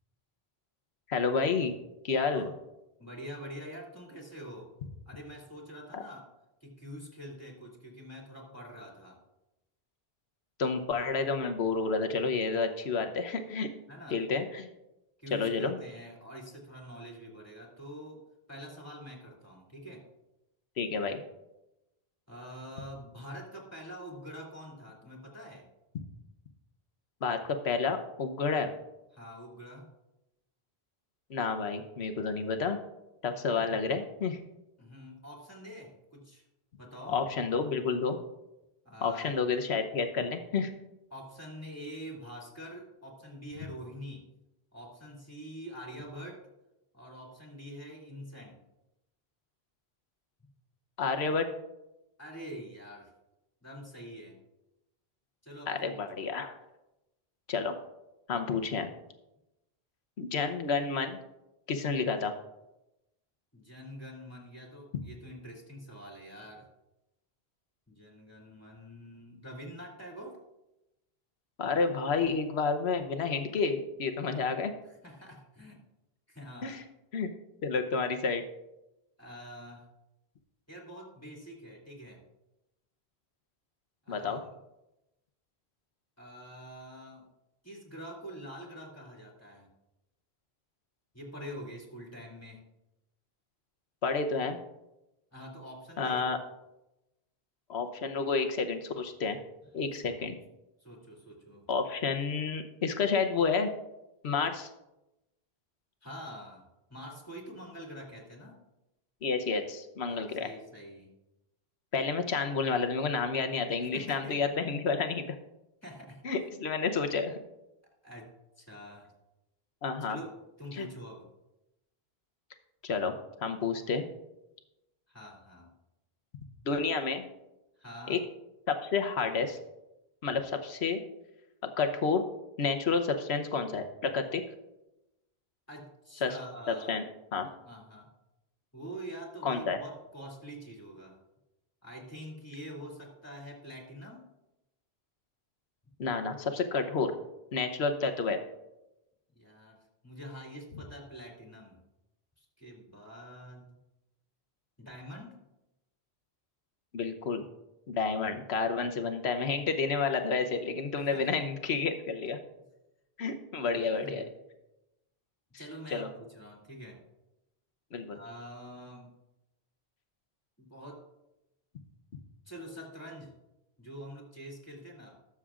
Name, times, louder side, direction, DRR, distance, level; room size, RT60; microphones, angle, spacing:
voice 1, 1.1-1.7 2.0-2.5 5.9-6.0 10.6-13.7 14.1-14.7 15.3-15.8 20.8-21.2 27.2-28.7 31.3-32.8 33.2-34.4 37.1-38.2 39.0-40.7 51.0-51.5 55.7-56.5 57.5-57.7 58.3-58.9 60.2-61.2 61.7-62.3 71.6-74.7 76.6-76.8 77.1-77.3 77.6-78.4 84.1-84.4 94.0-94.6 96.0-96.4 97.7-99.4 99.7-100.4 101.7-103.7 104.2-104.7 109.2-110.5 111.9-115.4 116.2-117.4 119.8-120.2 120.7-120.9 122.8-123.1 123.4-124.0 126.6-127.2 128.1-128.2 128.7-129.6 130.2-131.0 131.6-132.2 132.6-134.4 136.2-136.4 136.7-137.0 137.3-137.5 139.4-139.8 146.0-147.1 147.5-148.4 156.9-157.4 157.9-162.4 163.2-164.3 165.9-166.1 167.9-168.2, left 5 dB, 85° left, 7 dB, 1.2 m, -30 dB
voice 2, 3.0-4.7 5.1-6.2 6.6-9.2 13.9-14.2 15.2-18.2 18.5-20.0 22.3-25.6 29.1-29.9 34.8-36.4 36.8-37.2 38.8-39.4 41.1-44.3 44.7-46.4 46.9-48.6 51.2-51.4 52.2-53.1 53.6-54.4 55.4-56.0 63.5-66.7 67.9-70.4 74.3-74.4 75.0-75.8 76.3-76.8 79.2-79.9 80.7-82.2 84.0-84.6 86.2-87.3 87.6-89.7 91.1-92.6 95.3-96.2 100.1-100.2 100.8-101.7 106.0-108.6 110.1-111.1 113.8-114.4 115.8-116.2 118.0-119.1 120.0-120.3 120.6-121.3 125.1-125.7 127.8-128.2 135.7-136.9 137.6-138.1 138.7-141.2 141.8-144.2 145.8-145.9 149.3-149.8 150.0-151.8 152.4-153.8 154.8-155.4 161.0-161.3 163.6-164.3 165.6-167.0 168.1-169.1 170.6-171.0 172.5-173.3 173.8-175.2, equal, 15° left, -2 dB, 2.6 m, -45 dB
19.5 x 7.1 x 2.5 m, 0.94 s
omnidirectional pair, 1.1 m